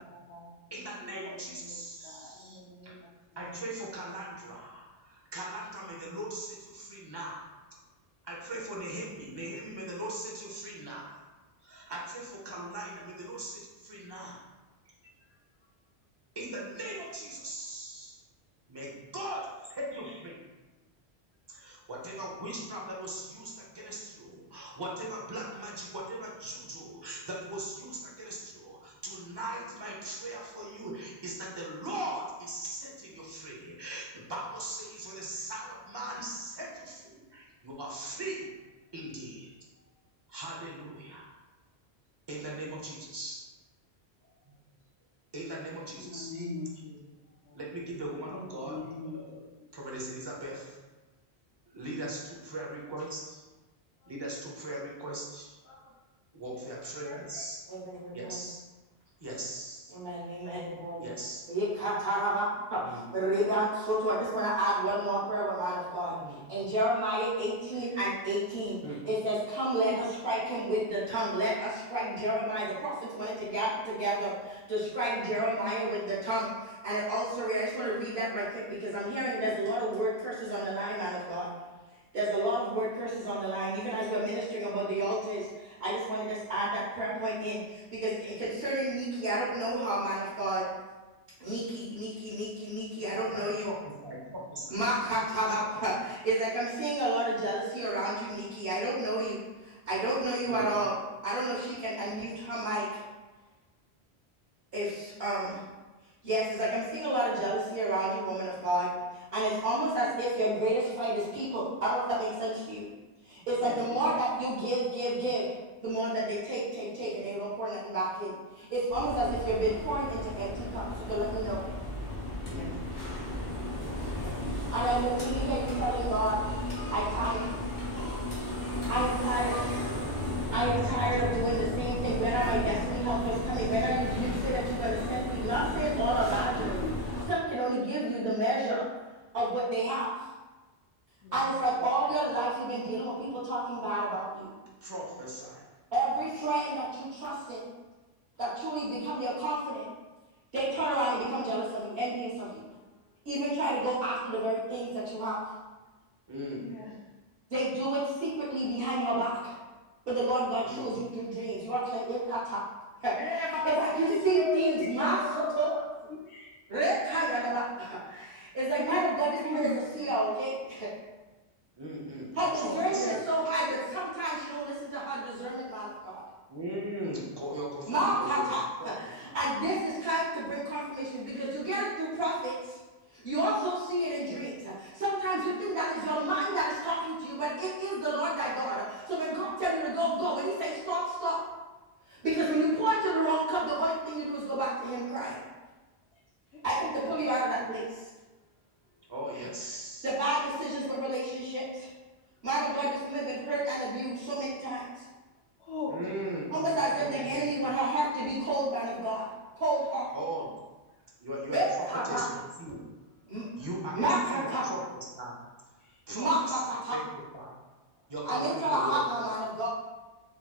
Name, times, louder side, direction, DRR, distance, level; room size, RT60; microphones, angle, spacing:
voice 1, 0.0-3.1 3.3-3.5 46.0-47.0 47.4-47.6 48.3-49.7 54.0-54.1 55.7-55.9 57.0-57.4 105.1-105.5 113.6-113.8 122.5-122.7 124.3-124.6 128.8-129.1 131.0-131.1 141.2-141.5 156.6-156.9 163.2-165.8 166.1-166.5 168.8-169.0 169.3-169.8 172.9-173.2 196.5-196.7 197.0-197.1 202.7-202.9 205.6-206.0 207.1-207.2 213.4-213.5 215.8-216.0, left 3 dB, 85° left, -2 dB, 0.9 m, -38 dB
voice 2, 0.7-2.6 2.8-3.0 3.4-7.5 8.2-11.2 11.6-14.4 16.4-18.2 18.7-20.4 21.5-38.5 38.9-39.5 40.3-41.3 42.3-43.4 45.3-46.5 47.5-49.4 49.7-50.8 51.7-53.4 54.1-55.6 56.3-57.6 58.1-58.6 59.2-59.9 61.0-61.4 62.8-63.1 66.2-66.4 68.8-69.0 93.1-94.8 95.5-95.7 100.4-100.7 122.5-122.9 130.8-131.2 132.3-132.8 141.8-141.9 144.8-145.6 156.3-156.7 160.6-160.9 171.8-173.0 176.5-178.5 178.8-179.3 199.1-200.1 205.9-207.5 210.1-210.5 211.2-212.9 213.6-215.4 216.1-217.1 217.3-217.5 218.1-219.0, right 1 dB, 30° right, -3 dB, 0.6 m, -39 dB
voice 3, 57.7-58.4 59.9-61.0 61.5-66.2 66.5-68.8 69.1-81.5 82.1-90.7 91.4-93.7 94.7-100.9 101.2-103.0 104.7-105.6 106.2-108.9 109.3-112.8 113.3-115.5 115.8-121.6 124.1-126.4 126.9-127.5 128.9-129.6 130.5-138.9 139.3-140.1 141.3-144.5 145.9-147.7 148.4-149.9 150.5-152.6 153.2-155.4 157.5-159.5 160.1-162.6 163.0-165.8 166.7-170.9 172.4-176.2 177.9-178.6 179.0-182.8 183.1-191.4 192.1-195.4 196.6-198.1 200.0-201.9 202.4-205.0 206.5-209.3 209.6-210.1 211.5-212.2 213.3-213.4 213.9-214.6 216.1-217.0 218.2-219.7, right 1 dB, 65° right, -11 dB, 1.2 m, -30 dB
sound 1, 118.9-137.2, left 1 dB, 55° left, 1.8 m, -34 dB
4.3 x 2.9 x 2.3 m, 1.2 s
omnidirectional pair, 1.1 m